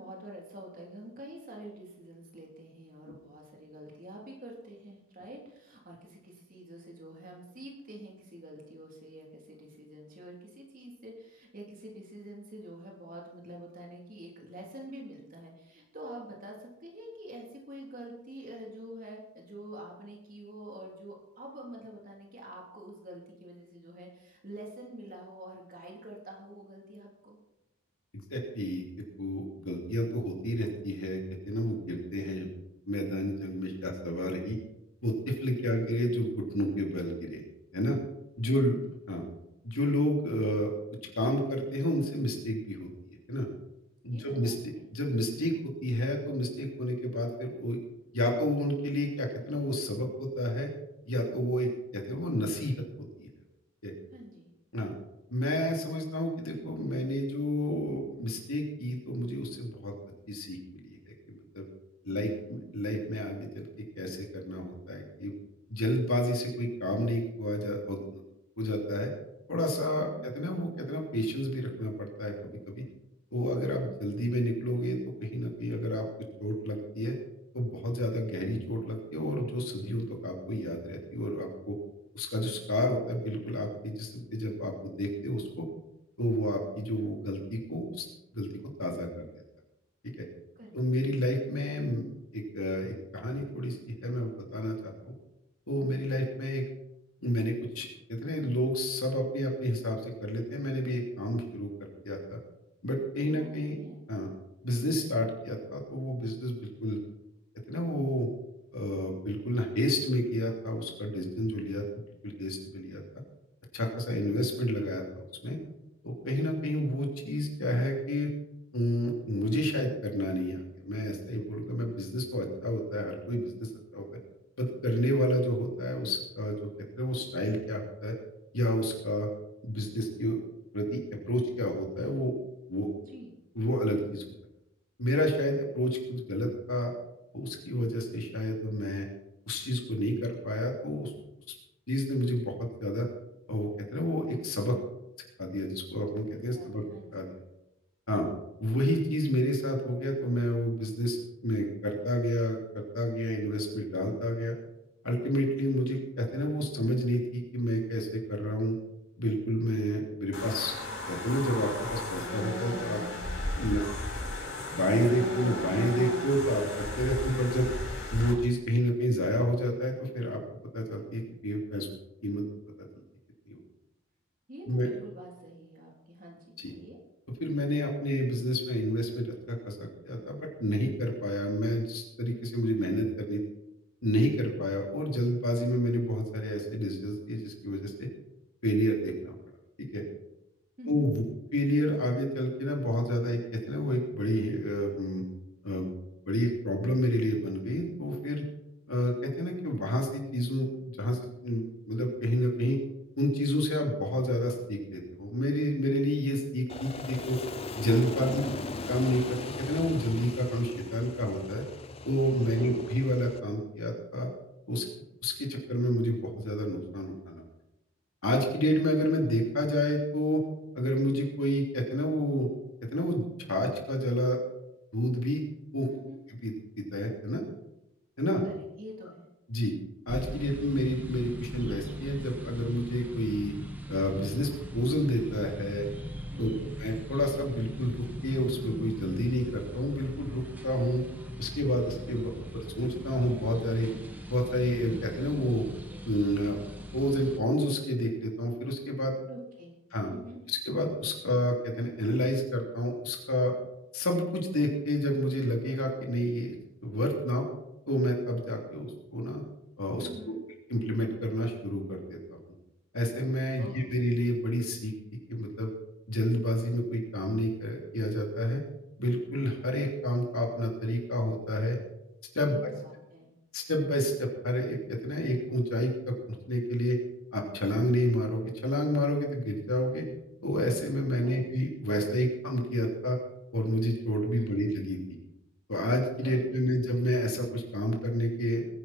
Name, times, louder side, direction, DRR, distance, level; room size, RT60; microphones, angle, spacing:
voice 1, 0.0-27.4 35.7-36.1 38.4-38.7 44.1-44.9 54.1-54.5 62.1-62.4 70.0-70.3 90.6-90.8 103.2-104.0 104.7-105.0 114.1-114.6 133.1-133.4 146.5-147.3 174.5-177.0 190.8-191.1 208.4-208.7 212.5-212.8 225.9-226.2 228.4-229.2 236.3-236.7 249.3-249.8 250.1-250.4 260.0-260.4 263.6-264.0 272.5-273.4 281.2-281.4 284.4-284.6 286.2-286.6, right 1 dB, 40° right, -1 dB, 3.4 m, -47 dB
voice 2, 28.3-28.8 29.2-31.2 31.5-32.5 32.9-34.6 35.0-37.4 37.7-38.0 38.4-38.8 39.1-39.2 39.6-40.7 41.1-42.9 43.3-43.5 44.0-44.5 44.9-47.8 48.1-50.7 51.0-53.3 53.8-53.9 54.7-54.9 55.3-59.9 60.3-60.8 61.3-61.6 62.0-65.3 65.7-68.0 68.6-69.1 69.5-72.8 73.3-76.1 76.4-77.1 77.5-81.8 82.1-85.6 86.2-88.0 88.3-88.5 88.8-89.2 90.2-90.3 90.7-92.0 92.3-95.1 95.7-96.6 97.2-101.7 102.0-102.4 102.8-103.8 104.1-104.3 104.6-107.0 107.7-108.3 108.7-111.8 112.2-113.0 113.7-115.6 116.0-118.3 118.7-124.0 124.6-126.6 127.0-128.1 128.5-129.3 129.6-130.4 130.7-131.0 131.3-132.3 132.7-132.9 133.5-134.2 135.0-136.9 137.3-139.1 139.5-141.1 141.9-143.1 143.5-144.8 145.4-146.8 147.1-147.3 148.1-148.3 148.6-154.5 155.0-158.7 159.2-160.7 161.1-163.0 163.6-163.8 164.7-167.7 168.1-170.4 170.7-171.9 172.2-172.5 173.5-173.6 174.7-174.9 176.6-176.7 177.4-183.4 184.0-188.1 188.6-189.3 189.9-190.0 190.8-191.2 191.5-195.2 195.6-195.9 196.3-198.4 198.9-200.7 201.0-202.8 203.2-207.4 207.8-208.4 208.9-211.6 212.0-214.3 214.7-214.8 215.2-217.4 218.2-220.4 220.7-222.5 222.9-224.4 224.9-225.4 225.7-225.9 226.4-226.5 226.8-227.4 228.2-228.4 229.5-229.7 230.1-233.5 233.9-235.9 236.4-236.5 236.8-237.9 238.2-241.0 241.4-243.9 244.3-245.6 246.1-246.6 246.9-249.1 249.9-250.1 250.5-253.5 253.9-256.5 256.8-257.5 257.9-259.4 259.8-260.3 260.7-262.4 262.9-264.9 265.3-265.7 266.1-268.6 269.0-271.8 272.3-272.7 273.5-276.1 276.5-277.0 277.3-280.0 280.4-283.2 283.5-285.0 285.7-288.7, equal, 90° left, 1 dB, 3.4 m, -30 dB
sound 1, 160.3-168.3, left 1 dB, 60° left, 6.1 m, -35 dB
Aircraft, 206.7-213.4, left 3 dB, 25° left, 0.4 m, -39 dB
sound 2, 230.1-247.4, equal, 10° right, 1.1 m, -40 dB
20.5 x 10.5 x 4.5 m, 0.87 s
head